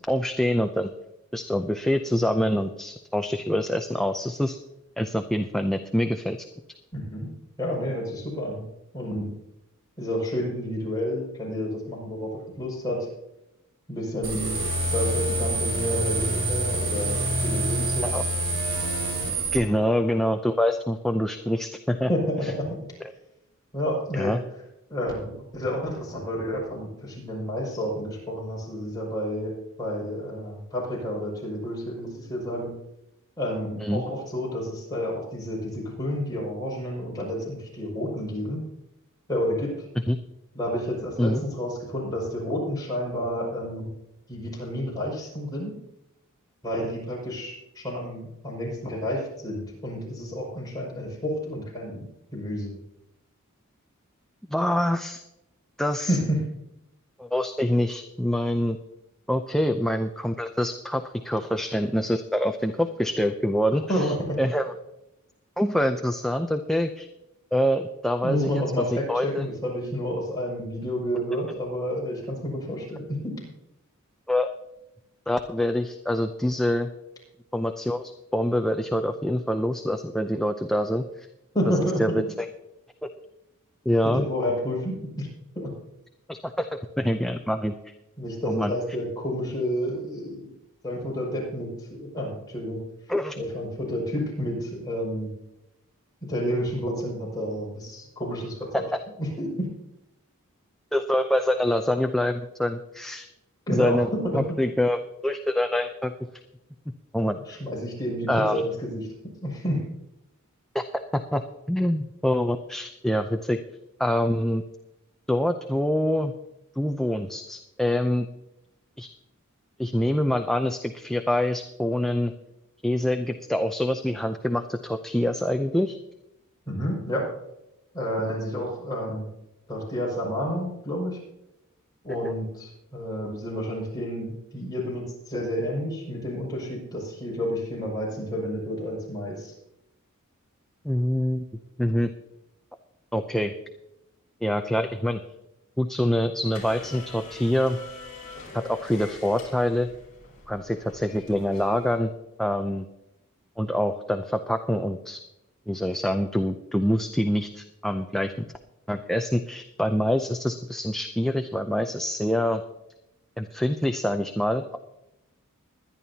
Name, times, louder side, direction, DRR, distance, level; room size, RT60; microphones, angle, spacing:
voice 1, 0.1-0.9 1.3-4.6 5.0-6.4 18.0-18.2 19.5-22.1 24.1-24.4 33.8-34.0 40.1-40.2 41.2-41.4 54.5-55.2 55.8-56.2 57.2-58.8 59.3-64.1 64.4-64.7 65.6-67.1 67.5-69.4 74.3-74.5 75.3-76.9 77.5-81.0 82.0-82.5 83.9-84.3 86.3-86.7 87.0-87.7 88.5-88.7 93.1-93.4 100.9-103.3 103.7-104.1 104.3-106.1 107.1-107.4 108.3-108.6 110.7-110.8 111.1-111.4 111.7-113.6 114.0-114.6 115.3-116.3 116.8-118.3 119.0-119.1 119.8-122.3 122.8-126.0 132.2-132.3 140.8-141.4 141.8-142.1 143.1-143.5 144.4-145.2 145.8-147.8 148.5-149.9 150.5-152.1 152.4-152.9 153.6-155.2 155.7-158.3 158.9-162.6 163.4-164.8, left 1 dB, ahead, 5 dB, 0.5 m, -25 dB
voice 2, 6.9-7.3 7.6-8.6 8.9-9.3 10.0-13.1 13.9-14.6 14.9-18.2 22.1-22.8 23.7-24.3 24.9-29.5 29.8-32.7 33.4-38.7 39.3-39.9 40.5-43.9 44.3-45.8 46.6-52.8 56.0-56.5 63.9-64.4 68.2-73.5 81.5-82.3 84.0-85.3 85.6-85.7 88.2-90.5 90.8-92.8 93.4-95.3 96.2-98.8 99.2-99.7 103.7-104.4 107.5-109.1 109.4-109.9 126.7-127.3 127.9-129.3 129.7-131.2 132.0-139.5, equal, 20° left, -4 dB, 5.7 m, -30 dB
sound 1, 14.2-19.6, right 1 dB, 60° right, 4.6 m, -26 dB
sound 2, 146.4-152.0, left 3 dB, 35° left, 5.4 m, -44 dB
21.5 x 11.0 x 2.8 m, 0.87 s
head